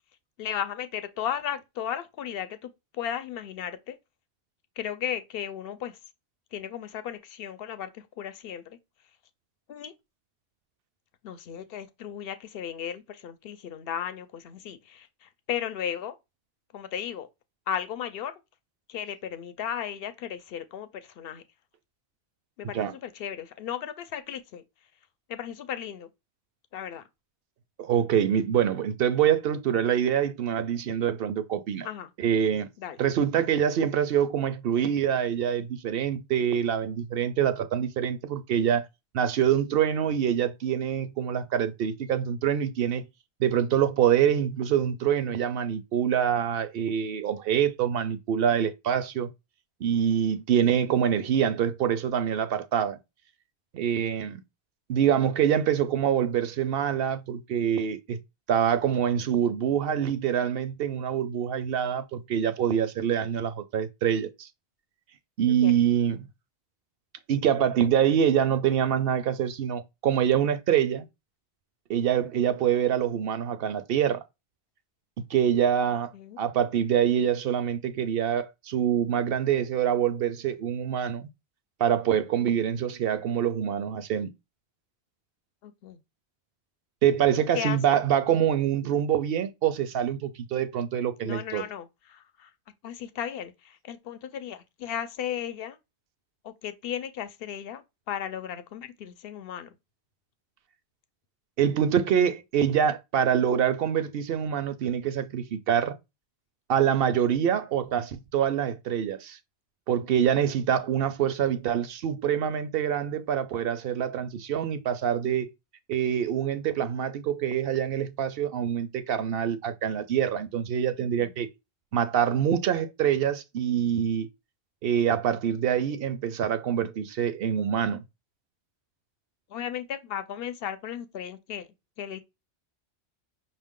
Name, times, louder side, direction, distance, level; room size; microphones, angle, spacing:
voice 1, 0.4-4.0 4.8-6.0 6.5-8.8 9.7-9.9 11.2-16.2 16.7-17.3 17.7-18.3 18.9-21.4 22.6-24.6 25.3-26.1 26.7-27.0 31.8-32.1 32.8-33.0 65.5-65.8 76.1-76.4 85.6-86.0 87.4-88.0 91.2-92.5 92.8-95.8 96.4-99.7 121.0-121.3 129.5-131.7 132.0-132.2, left 9 dB, 65° left, 0.8 m, -35 dB
voice 2, 27.8-31.9 32.2-32.7 33.0-38.8 39.1-43.1 43.4-49.3 49.8-53.0 53.7-54.4 54.9-58.2 58.5-64.5 65.4-66.3 67.3-71.1 71.9-74.2 75.3-81.3 81.8-84.3 87.0-91.7 101.6-106.0 106.7-109.4 109.9-115.5 115.9-121.5 121.9-124.3 124.8-128.0, right 9 dB, 65° right, 0.7 m, -25 dB
5.6 x 2.6 x 3.6 m
omnidirectional pair, 1.1 m